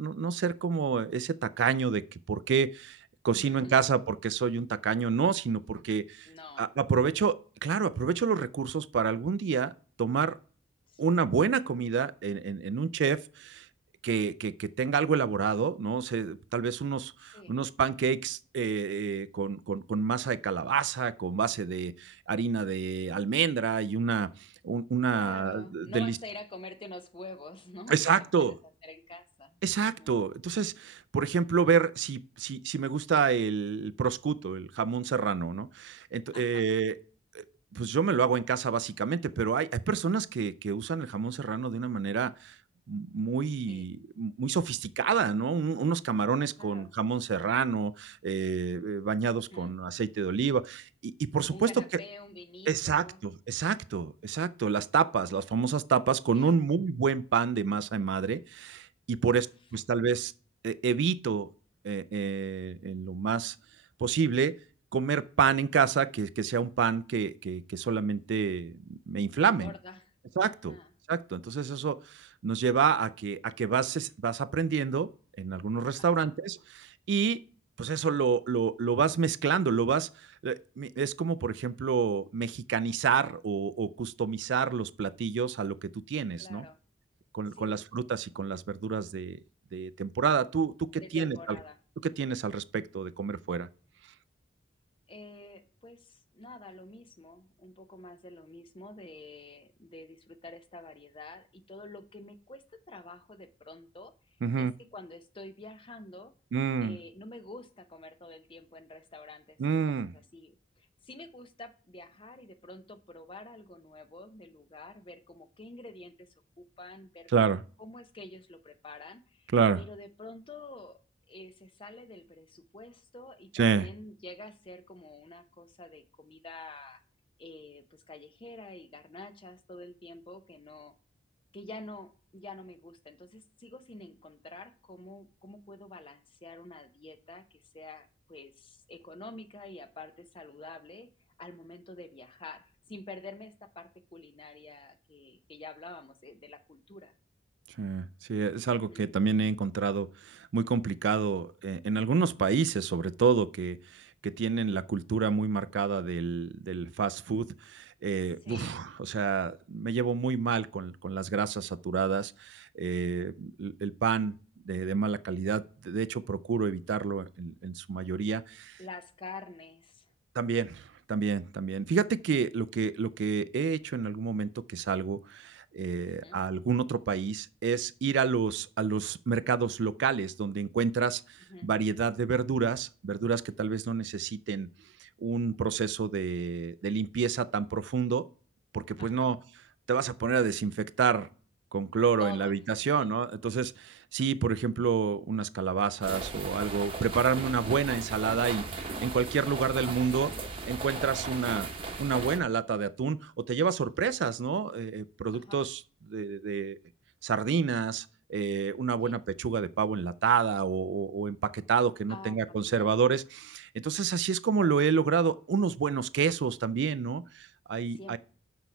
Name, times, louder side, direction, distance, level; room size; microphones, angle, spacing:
voice 1, 0.0-3.0 3.2-6.3 6.6-9.7 10.0-10.4 11.0-13.7 14.0-24.3 24.6-26.2 27.9-28.5 29.6-37.0 37.3-37.4 37.7-42.5 42.9-51.7 52.7-59.5 59.7-60.3 60.6-61.5 61.8-63.5 64.0-64.5 64.9-69.7 70.4-70.8 71.1-75.1 75.4-77.4 77.8-80.1 80.4-86.6 87.3-89.4 89.7-91.6 92.0-93.7 104.4-104.7 106.5-107.0 109.6-110.1 117.3-117.6 119.5-119.8 123.5-123.9 147.8-164.3 164.7-168.7 170.4-181.2 181.6-184.7 185.2-188.2 188.7-189.4 189.9-191.3 191.7-200.3 200.7-201.7 202.0-205.8 206.1-206.8 207.2-218.2, right 6 dB, 70° right, 0.3 m, -29 dB
voice 2, 3.3-3.8 6.2-6.7 10.9-11.0 17.3-17.5 25.1-28.5 28.8-29.6 30.0-30.1 36.3-36.7 43.7-43.9 46.6-46.9 49.5-49.7 51.5-53.2 56.3-56.6 59.2-59.4 69.4-70.0 70.4-70.9 76.0-76.3 86.4-86.8 87.5-87.8 91.0-91.8 95.1-104.1 104.6-106.3 106.8-116.3 116.6-117.3 117.8-121.0 121.3-127.0 127.4-130.9 131.5-141.1 141.4-147.1 148.7-149.1 152.2-152.5 158.4-158.8 163.0-163.3 168.8-170.1 176.0-176.4 181.5-181.7 189.0-189.4 192.2-192.6 192.8-193.1 199.5-200.2 205.3-205.6 209.0-209.2 212.1-213.0 214.6-214.8 217.9-218.2, left 2 dB, 25° left, 0.6 m, -47 dB
sound 1, 196.0-202.4, right 3 dB, 30° right, 0.9 m, -37 dB
6.1 x 4.6 x 5.5 m
head